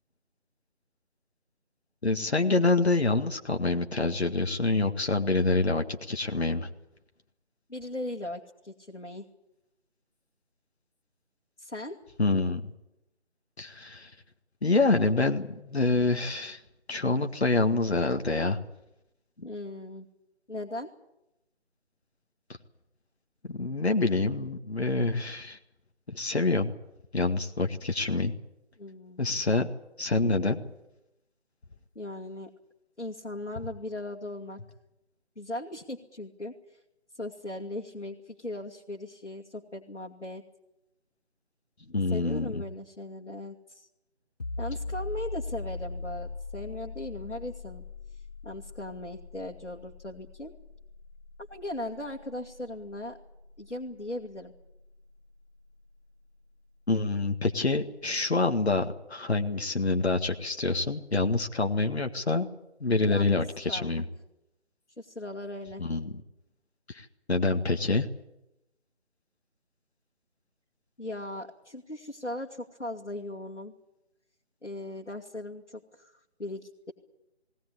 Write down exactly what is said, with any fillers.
E, sen genelde yalnız kalmayı mı tercih ediyorsun yoksa birileriyle vakit geçirmeyi mi? Birileriyle vakit geçirmeyi. Sen? Hmm. Yani ben e, çoğunlukla yalnız herhalde ya. Hmm. Neden? Ne bileyim, e, seviyorum yalnız vakit geçirmeyi. Hmm. Sen, sen neden? Yani insanlarla bir arada olmak güzel bir şey çünkü. Sosyalleşmek, fikir alışverişi, sohbet, muhabbet. Seviyorum Hmm. böyle şeyleri, evet. Yalnız kalmayı da severim bu arada. Sevmiyor değilim. Her insanın yalnız kalmaya ihtiyacı olur tabii ki. Ama genelde arkadaşlarımla yım diyebilirim. Hmm, peki şu anda hangisini daha çok istiyorsun? Yalnız kalmayı mı yoksa birileriyle Yalnız vakit geçirmeyi kalmak. mi? Şu sıralar öyle. Hmm. Neden peki? Ya çünkü şu sıralar çok fazla yoğunum. Ee, derslerim çok birikti.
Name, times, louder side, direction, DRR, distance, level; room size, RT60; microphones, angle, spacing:
voice 1, 2.0-6.7 12.2-12.6 13.6-14.1 14.6-16.6 16.9-18.6 23.5-25.6 26.1-26.7 27.1-28.3 29.2-29.7 30.0-30.6 41.9-42.6 56.9-62.5 62.8-64.0 65.8-66.1 66.9-68.1, left 3 dB, 65° left, 5 dB, 2.0 m, -26 dB
voice 2, 7.7-9.2 11.6-12.0 19.4-20.1 20.5-20.9 28.8-29.4 31.9-32.5 33.0-34.6 35.4-36.8 37.2-40.4 41.8-43.9 44.6-47.8 48.1-50.5 51.5-53.2 53.6-54.5 63.0-63.4 63.7-64.0 65.0-65.9 71.0-73.7 74.6-76.9, left 1 dB, 85° left, 0 dB, 2.5 m, -38 dB
sound 1, 44.4-55.8, left 3 dB, 35° left, 0.8 m, -41 dB
19.0 x 19.0 x 9.9 m, 0.88 s
figure-of-eight pair, 155°, 34 cm